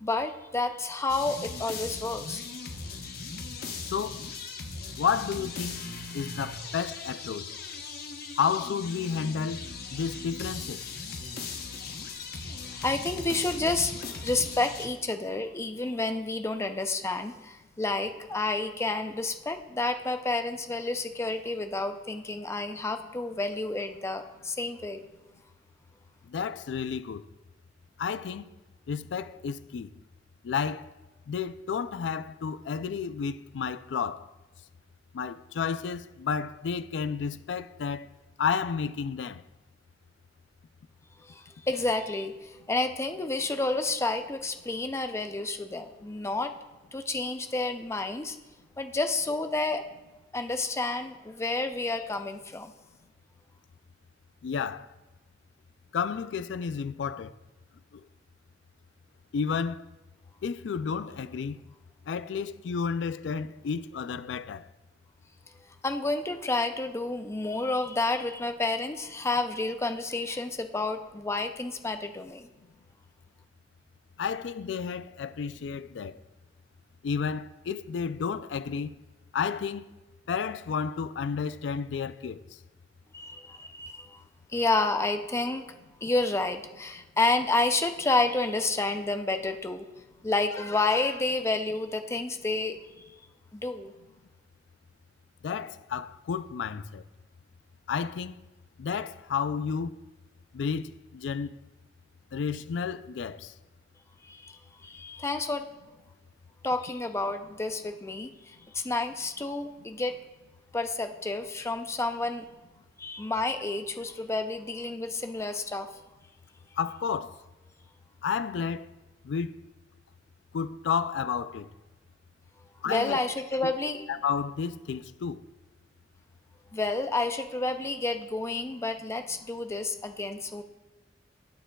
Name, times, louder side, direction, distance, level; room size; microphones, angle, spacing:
voice 1, 0.0-2.5 12.3-13.9 14.2-25.0 41.3-46.5 46.9-48.4 48.8-49.8 50.3-52.7 65.8-72.5 83.1-84.2 84.5-85.7 86.0-89.9 90.2-92.8 93.5-93.9 104.2-105.6 106.6-110.1 110.7-112.5 113.0-115.9 122.9-124.0 126.7-130.6, left 2 dB, 15° left, 0.4 m, -30 dB
sound 1, 1.1-14.9, left 4 dB, 60° left, 0.9 m, -39 dB
voice 2, 3.8-4.2 5.0-5.8 6.1-7.5 8.4-10.9 26.3-27.2 28.0-28.5 28.9-29.9 30.4-30.9 31.3-34.3 35.1-38.1 38.4-39.4 54.4-54.9 55.9-57.3 57.9-58.0 59.3-59.8 60.4-61.6 62.1-64.7 74.2-76.2 77.0-79.0 79.3-79.8 80.3-82.4 95.4-97.0 97.9-98.4 98.8-100.0 100.5-101.6 102.3-103.5 116.8-117.4 118.2-118.9 119.2-119.5 120.5-121.7 122.8-123.2 124.1-125.4, left 6 dB, 85° left, 0.4 m, -31 dB
11.5 x 8.8 x 2.3 m
head